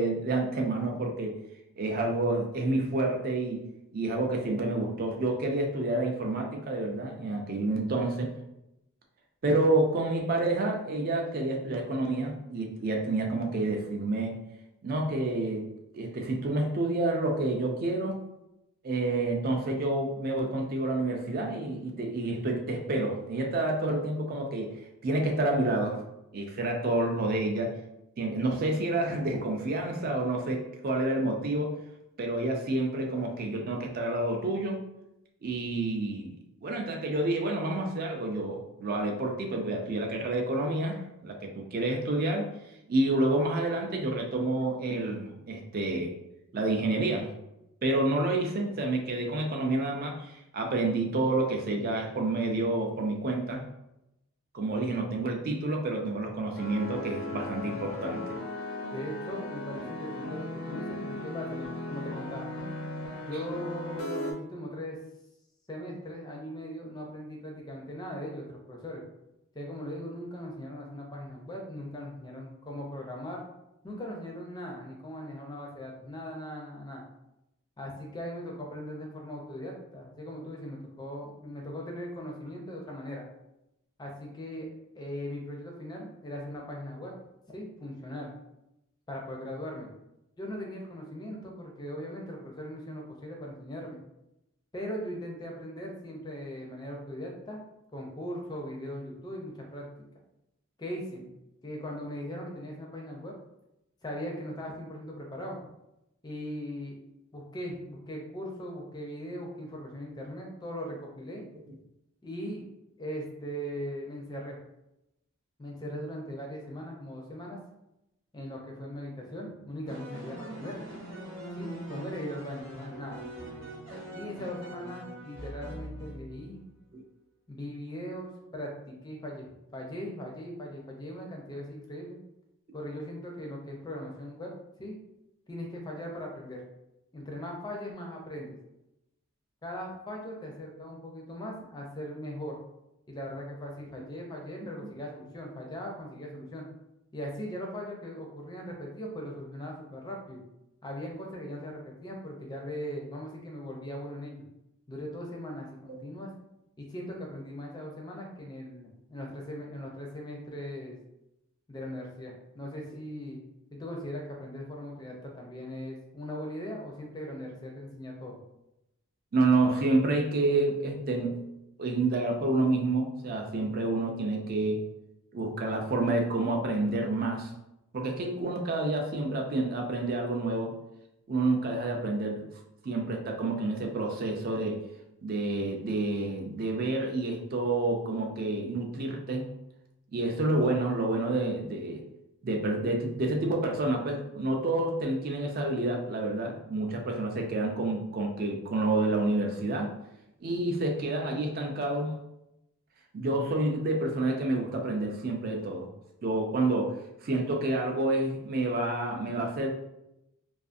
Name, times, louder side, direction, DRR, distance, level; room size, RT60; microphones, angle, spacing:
voice 1, 0.0-1.3 1.8-3.7 3.9-8.3 9.4-14.4 14.8-15.7 15.9-18.2 18.8-24.7 25.0-26.0 26.3-27.8 28.2-31.7 32.2-34.8 35.4-42.5 42.9-46.2 46.5-47.3 47.8-53.6 54.5-58.2 126.9-127.0 144.6-144.7 169.3-171.4 171.8-174.8 175.3-177.5 177.9-180.7 181.3-182.4 182.8-184.8 185.2-189.5 190.1-192.0 192.4-199.9 200.4-202.2 203.1-205.9 206.2-209.7, right 2 dB, 45° right, 2 dB, 0.4 m, -29 dB
sound 1, 56.6-64.3, left 1 dB, 85° left, 0.6 m, -37 dB
voice 2, 58.9-62.5 63.2-65.0 65.7-69.0 69.5-73.4 73.8-77.0 77.8-83.3 84.0-84.7 84.9-87.1 87.5-88.3 89.1-89.9 90.4-94.0 94.7-97.6 97.9-99.9 100.8-101.3 101.6-103.3 104.0-105.7 106.2-107.0 107.3-111.5 112.2-112.6 113.0-114.6 115.6-117.6 118.3-120.8 121.6-123.2 124.1-126.6 127.5-132.2 132.7-134.5 134.8-135.0 135.5-136.6 137.1-138.6 139.6-142.6 143.1-146.7 147.1-150.4 150.8-154.4 154.9-156.3 156.8-161.0 161.7-163.4 163.7-168.4, equal, 20° left, 0 dB, 0.4 m, -39 dB
sound 2, 119.9-126.5, right 1 dB, 60° right, 0.8 m, -42 dB
2.4 x 2.4 x 2.5 m, 0.87 s
head